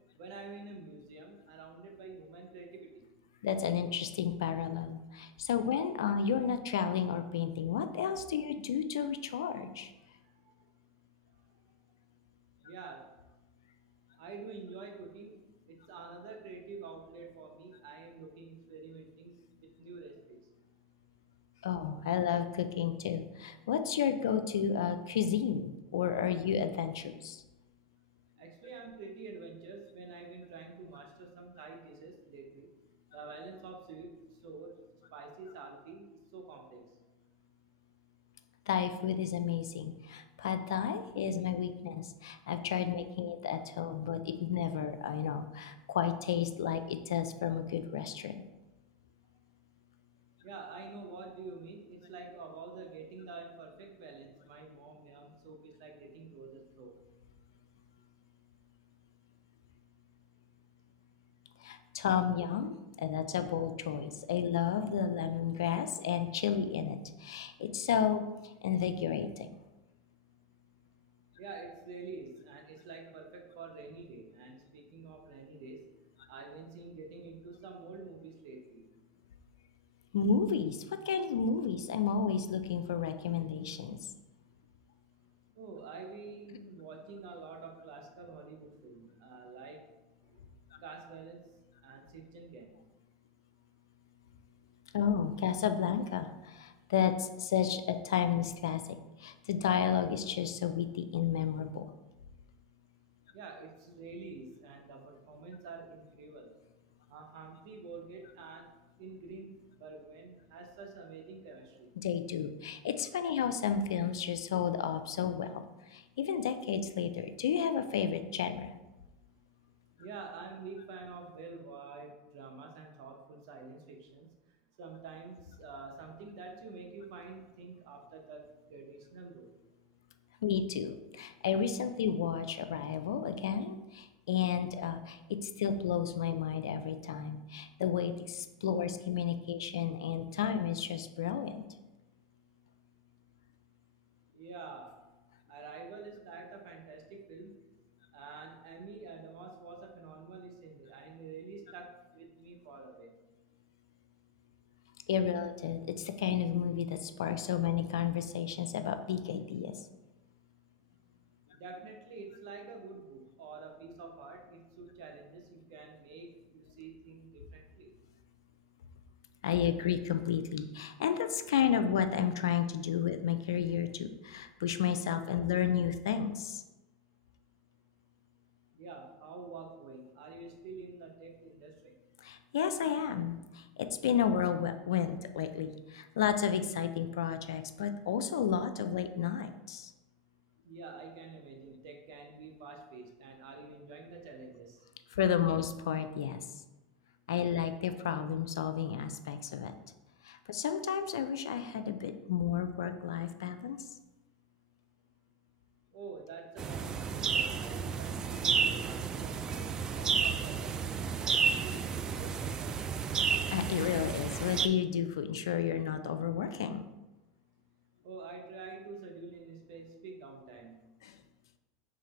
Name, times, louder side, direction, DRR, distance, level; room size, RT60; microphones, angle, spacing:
voice 1, 0.2-3.1 10.4-10.5 12.6-13.1 14.1-20.4 28.4-32.7 33.1-34.8 35.1-36.8 50.4-57.0 71.4-75.9 76.3-78.9 85.5-89.9 90.3-90.4 90.8-91.5 91.8-92.8 103.3-106.5 107.1-108.7 109.0-111.9 120.0-124.3 124.8-129.6 144.3-145.0 145.5-147.5 148.1-153.1 161.5-167.9 178.8-181.9 190.6-194.8 205.9-212.7 218.0-220.7, right 4 dB, 70° right, 3 dB, 0.8 m, -48 dB
voice 2, 3.4-9.9 21.6-27.4 38.7-48.4 61.6-69.5 80.1-84.0 94.9-101.8 112.0-115.6 115.9-118.8 130.4-141.6 155.1-159.7 169.4-176.6 182.2-189.9 195.1-196.4 197.3-199.7 200.2-203.8 213.4-216.8 221.0-221.2, left 8 dB, 85° left, 10 dB, 0.3 m, -32 dB
sound 1, 206.6-214.7, right 6 dB, 30° right, 0.3 m, -32 dB
3.7 x 3.2 x 4.3 m, 1.0 s
hypercardioid pair, 95°, 2 cm